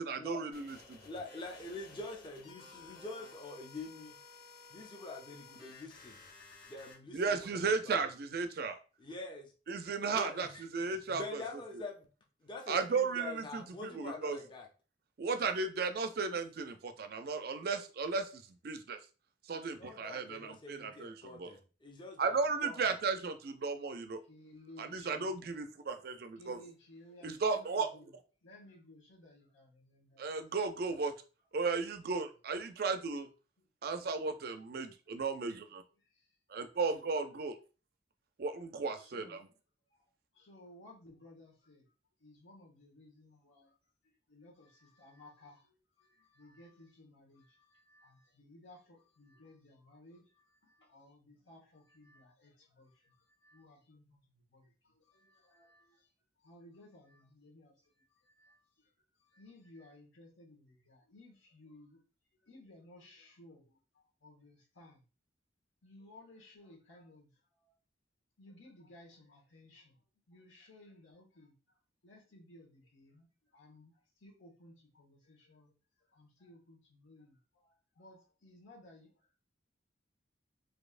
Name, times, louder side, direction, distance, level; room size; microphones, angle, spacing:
voice 1, 0.0-0.8 7.1-8.8 9.7-10.5 10.7-11.4 12.7-14.4 15.2-19.0 19.5-21.5 22.2-24.2 24.8-26.6 27.2-27.9 30.2-31.1 31.5-33.3 33.8-35.8 36.5-37.6 38.4-39.4, right 4 dB, 50° right, 0.4 m, -35 dB
sound 1, 0.5-7.0, left 4 dB, 50° left, 0.8 m, -55 dB
voice 2, 1.0-4.2 4.7-6.2 6.7-8.0 9.0-9.5 9.9-12.1 12.4-14.7 17.5-17.6 19.5-22.4 22.6-23.0, left 2 dB, 25° left, 0.6 m, -46 dB
voice 3, 24.2-25.6 26.4-28.1 28.4-30.4 32.6-32.7 33.6-34.0 36.1-36.3 38.8-39.4 39.9-40.0 40.3-41.9 42.2-43.8 44.0-56.1 56.4-58.9 59.2-62.0 62.4-65.0 65.8-67.7 68.4-71.8 72.0-73.3 73.5-75.7 76.1-79.4, left 1 dB, 85° left, 1.3 m, -59 dB
4.1 x 2.7 x 2.5 m
head